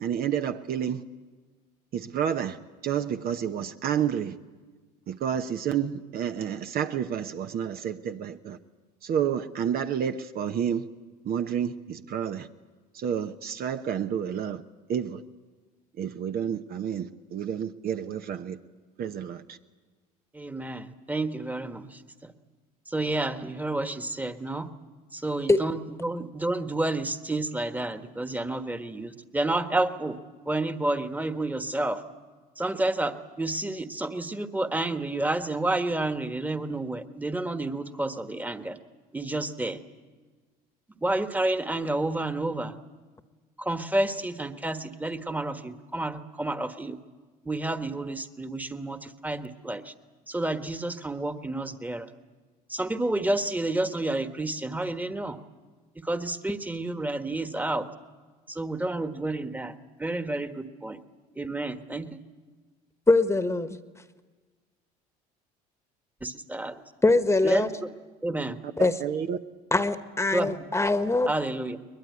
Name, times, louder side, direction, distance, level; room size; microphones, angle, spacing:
voice 1, 0.0-1.0 1.9-2.6 2.8-4.4 5.1-8.6 9.0-10.9 11.2-12.5 13.0-14.6 14.9-15.2 16.0-18.6 19.0-19.6 68.8-69.4, right 8 dB, 50° right, 1.0 m, -30 dB
voice 2, 20.3-22.3 22.9-24.7 25.1-30.2 30.5-32.0 32.6-38.8 39.1-39.8 41.0-42.7 43.6-47.0 47.4-49.9 50.3-52.1 52.7-55.4 56.0-57.9 58.5-59.7 60.0-61.0 61.4-62.2 66.2-66.8 67.4-67.7 68.2-68.6 70.3-70.5 71.3-71.8, right 2 dB, 10° right, 1.5 m, -30 dB
voice 3, 63.1-63.8 67.0-67.7 68.8-69.0 69.7-71.3, left 2 dB, 15° left, 1.4 m, -22 dB
22.0 x 21.0 x 9.6 m
hypercardioid pair, 80°, 20 cm